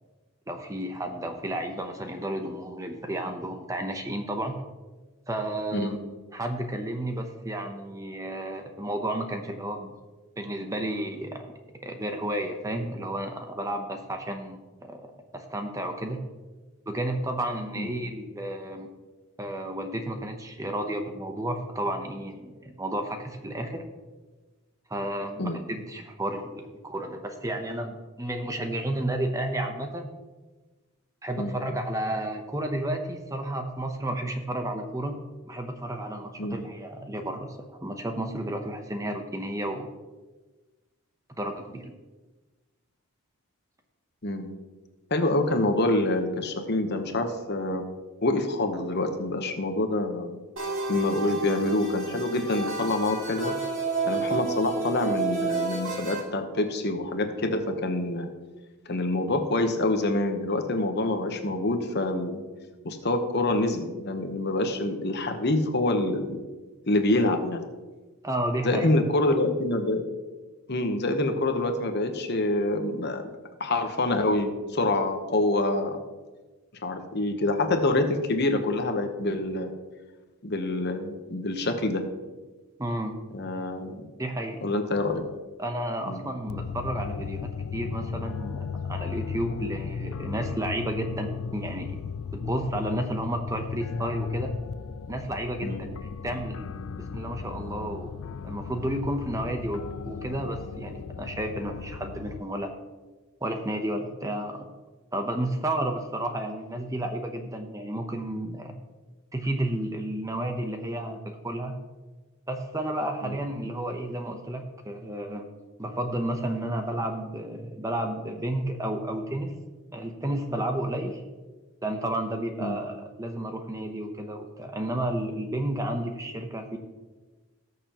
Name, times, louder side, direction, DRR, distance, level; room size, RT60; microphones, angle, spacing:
voice 1, 0.5-4.6 5.3-6.0 6.3-9.9 10.4-11.5 11.8-15.1 15.3-16.2 16.9-18.9 19.4-23.8 24.9-30.1 31.2-35.2 35.5-39.9 41.4-41.8 68.2-68.9 82.8-83.1 84.2-84.6 85.6-92.0 92.3-94.5 95.1-98.2 98.4-102.7 103.4-104.7 105.1-108.7 109.3-111.2 111.4-111.8 112.5-115.5 115.8-119.5 119.9-121.2 121.8-126.8, right 1 dB, 15° right, 5 dB, 0.7 m, -32 dB
voice 2, 44.2-44.5 45.1-47.8 48.2-50.4 50.9-53.5 54.0-58.3 58.9-62.5 62.8-66.4 66.9-67.6 68.6-70.0 70.7-73.3 73.6-76.0 76.8-79.7 80.4-82.0 83.3-84.1 84.6-85.2 86.1-86.2 95.6-95.8 113.2-113.4 122.6-122.8, left 2 dB, 50° left, 6 dB, 1.0 m, -26 dB
sound 1, 50.6-56.2, right 3 dB, 60° right, 2.5 m, -30 dB
sound 2, 86.5-102.4, left 5 dB, 70° left, 0.4 m, -36 dB
18.5 x 6.8 x 2.9 m, 1.2 s
head